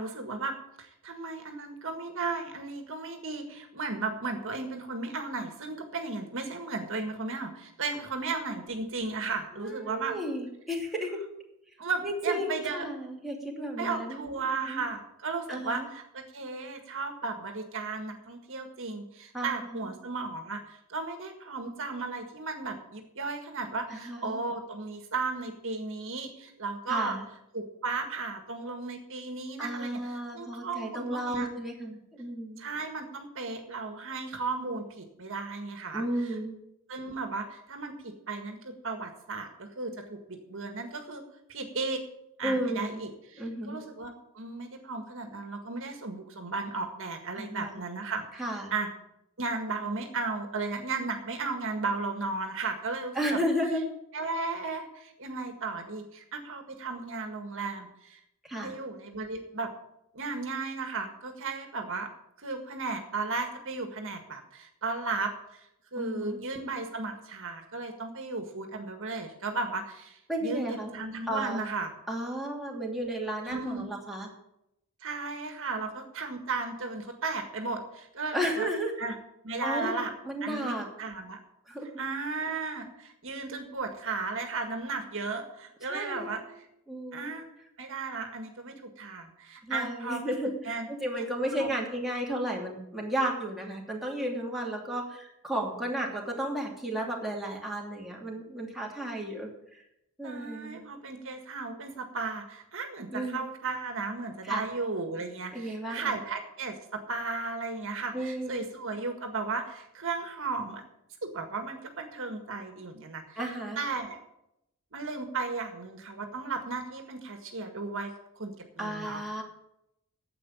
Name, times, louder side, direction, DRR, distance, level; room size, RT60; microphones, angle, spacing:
voice 1, 0.0-10.2 11.8-12.9 13.8-27.2 27.5-31.5 32.6-36.0 36.9-41.2 41.5-42.0 42.4-48.4 48.7-48.9 49.4-53.4 54.1-58.2 58.6-59.7 60.1-62.1 62.4-70.6 70.9-71.9 73.5-73.9 75.0-78.7 79.0-79.1 79.4-80.1 80.4-81.4 82.0-86.4 87.1-87.5 87.8-90.3 90.7-90.9 91.2-91.7 100.2-110.8 111.2-113.4 113.8-114.2 114.9-119.2, right 3 dB, 65° right, 4 dB, 1.8 m, -35 dB
voice 2, 9.6-11.2 12.0-14.2 14.6-14.9 15.5-15.9 19.3-19.9 23.9-24.4 26.9-27.2 29.6-32.6 35.9-36.6 42.4-43.0 43.4-43.8 47.3-47.8 48.4-48.7 53.1-53.9 58.4-58.7 66.0-66.4 70.3-70.9 71.3-71.6 72.1-74.3 78.3-78.9 79.6-80.9 81.7-81.9 85.9-86.3 86.9-87.3 89.6-99.8 100.2-100.8 103.1-103.4 104.4-104.7 105.5-106.2 108.1-108.6 113.4-113.8 118.8-119.4, right 1 dB, ahead, -3 dB, 2.7 m, -33 dB
9.6 x 8.2 x 8.7 m, 0.81 s
head